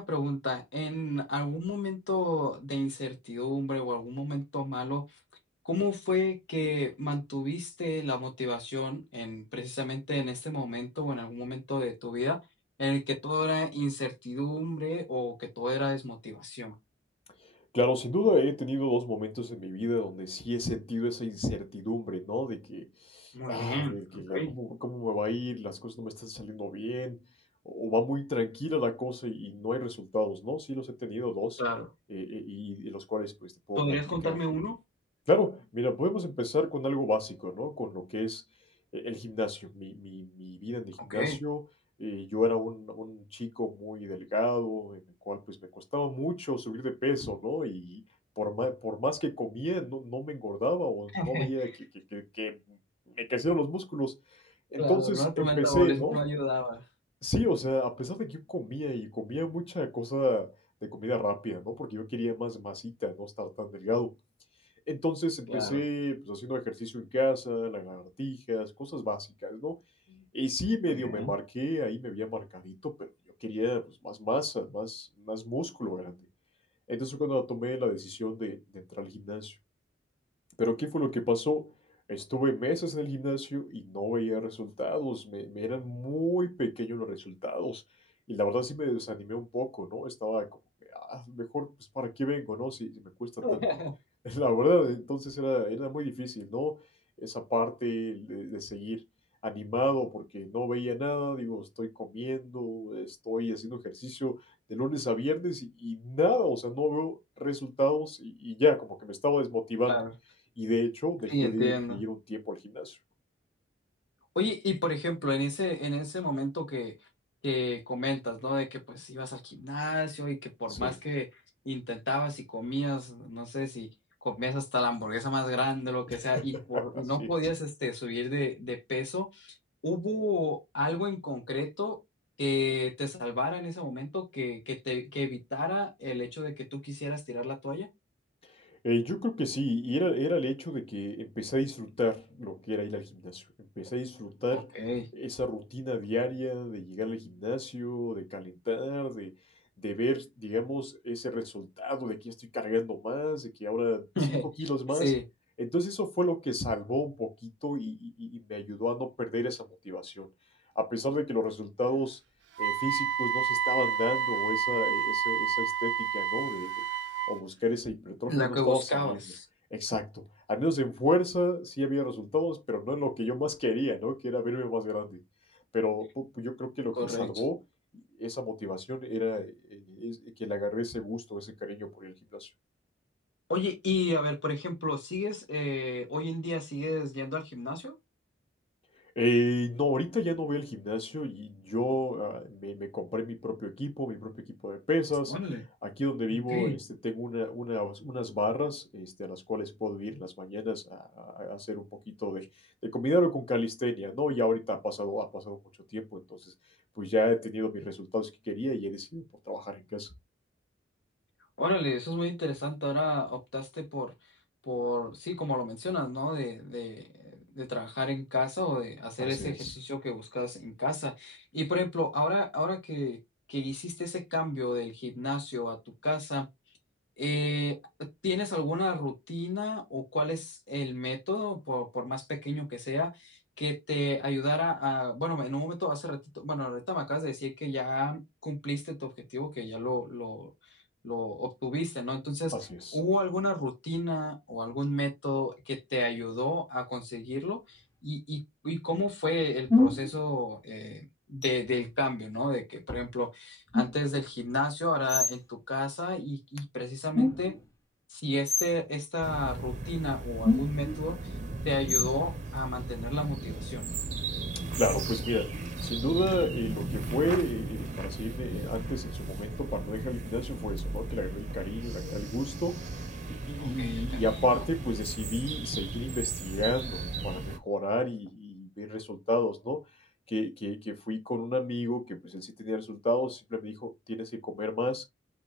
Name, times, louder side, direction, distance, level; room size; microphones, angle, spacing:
voice 1, 0.0-5.0 5.6-12.4 12.8-16.7 23.3-24.5 31.6-31.9 33.8-34.8 41.1-41.4 51.1-51.5 54.8-56.8 65.5-65.8 70.9-71.3 93.4-93.9 109.9-110.1 111.3-112.0 114.3-116.9 117.4-121.3 121.6-123.9 124.2-129.5 129.8-132.0 132.4-137.9 144.5-145.1 154.2-154.5 155.0-155.2 168.3-169.4 177.0-177.4 183.5-187.9 195.3-195.6 196.5-196.8 211.6-214.1 214.7-223.2 223.5-226.5 227.2-227.8 228.2-240.5 241.0-242.5 242.9-247.6 248.0-257.5 258.1-261.2 261.6-263.8 273.6-274.2, left 2 dB, 80° left, 1.4 m, -31 dB
voice 2, 17.7-27.2 27.6-31.6 32.1-34.0 34.2-34.4 35.3-38.4 38.9-41.6 42.0-48.0 48.4-51.7 52.1-52.8 53.2-54.2 54.7-56.2 57.2-60.5 60.8-64.1 64.9-69.8 70.3-72.9 73.4-76.2 76.9-79.5 80.6-81.7 82.1-87.8 88.3-90.5 90.9-91.7 91.9-93.6 94.2-96.8 97.2-99.0 99.4-104.4 104.7-110.0 110.6-113.0 120.7-120.9 126.1-126.2 126.7-127.3 138.8-143.4 143.8-144.7 145.1-149.3 149.8-155.1 155.6-160.3 160.8-162.2 162.6-166.7 167.3-169.2 169.7-170.2 170.5-175.2 175.7-177.6 177.9-182.5 189.2-195.4 195.8-201.9 202.2-202.4 202.8-205.6 205.9-206.5 207.0-210.1 219.2-219.7 242.5-243.0 264.8-279.8 280.3-285.0, left 1 dB, 30° left, 1.0 m, -31 dB
Wind instrument woodwind instrument, 162.6-167.4, right 8 dB, 65° right, 0.3 m, -29 dB
sound 1, 247.3-247.4 249.7-250.2 251.4-251.9 252.9-253.1 253.7-254.2 255.1-255.3 257.1-257.6 258.5-258.8 259.9-260.0 260.4-261.1 261.9-262.3, left 3 dB, 15° left, 0.5 m, -27 dB
sound 2, 259.2-277.6, right 3 dB, 40° right, 0.7 m, -36 dB
5.1 x 3.5 x 2.8 m
head